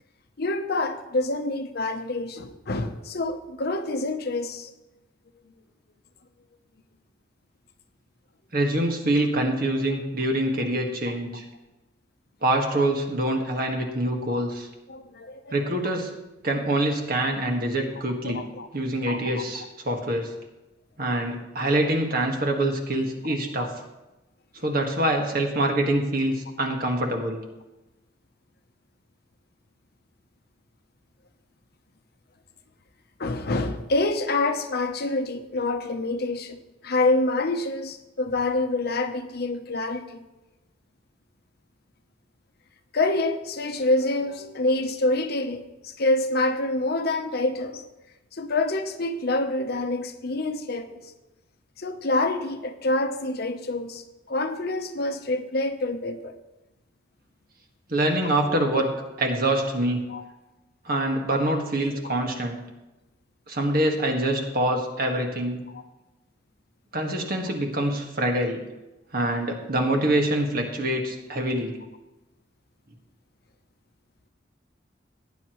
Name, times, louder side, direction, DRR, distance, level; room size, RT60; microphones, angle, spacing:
voice 1, 0.4-4.7 14.3-14.4 14.9-15.6 18.2-18.7 19.1-19.3 33.2-40.2 42.9-47.8 48.3-51.0 51.8-56.3 60.1-60.2 62.0-62.1 65.7-65.8, left 2 dB, 55° left, 7 dB, 0.8 m, -27 dB
voice 2, 8.5-11.4 12.4-14.7 15.5-16.1 16.4-18.4 18.7-20.3 21.0-23.7 24.6-27.4 57.9-58.9 59.2-60.1 60.8-62.6 63.5-65.6 66.9-68.6 69.1-71.8, right 1 dB, 55° right, 2 dB, 1.7 m, -25 dB
17.5 x 9.6 x 3.1 m, 1.0 s
head